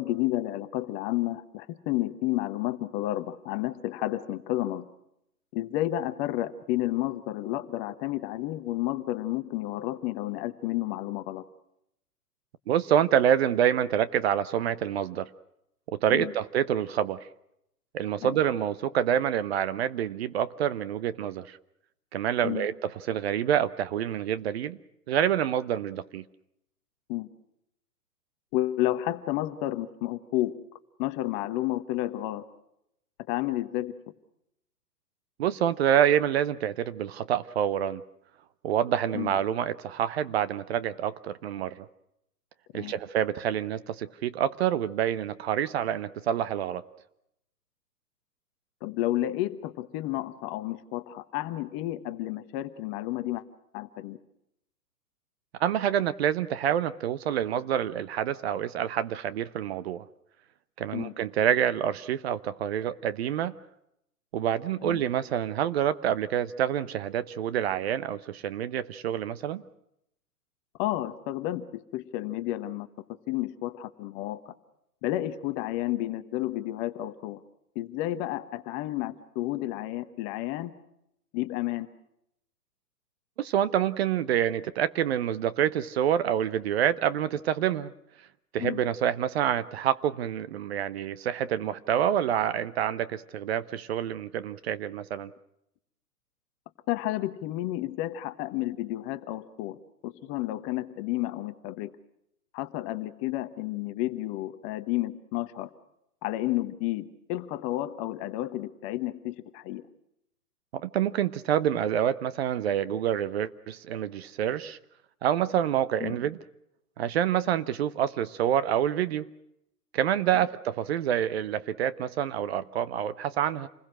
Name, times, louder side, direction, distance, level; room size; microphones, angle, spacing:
voice 1, 0.0-4.9 5.5-11.4 16.1-16.3 18.2-18.4 22.4-22.7 27.1-27.3 28.5-30.6 31.0-32.4 33.3-33.9 39.1-39.3 42.7-42.9 48.8-53.4 53.7-54.2 60.9-61.1 64.8-65.0 70.8-72.9 73.3-74.5 75.0-77.4 77.7-80.7 81.3-81.9 88.6-88.8 96.9-99.8 100.0-101.9 102.5-105.7 106.2-109.8 116.0-116.2 120.3-120.5, left 15 dB, 25° left, 1.2 m, -31 dB
voice 2, 12.7-15.3 15.9-17.2 17.9-21.6 22.1-24.8 25.1-26.2 35.4-38.0 38.6-41.9 42.7-46.9 55.6-60.0 60.8-63.5 64.3-69.6 83.4-87.9 88.5-95.3 110.7-114.8 115.2-116.4 117.0-119.3 119.9-123.7, right 10 dB, 40° right, 0.9 m, -27 dB
28.0 x 21.0 x 6.4 m
figure-of-eight pair, 120°, 47 cm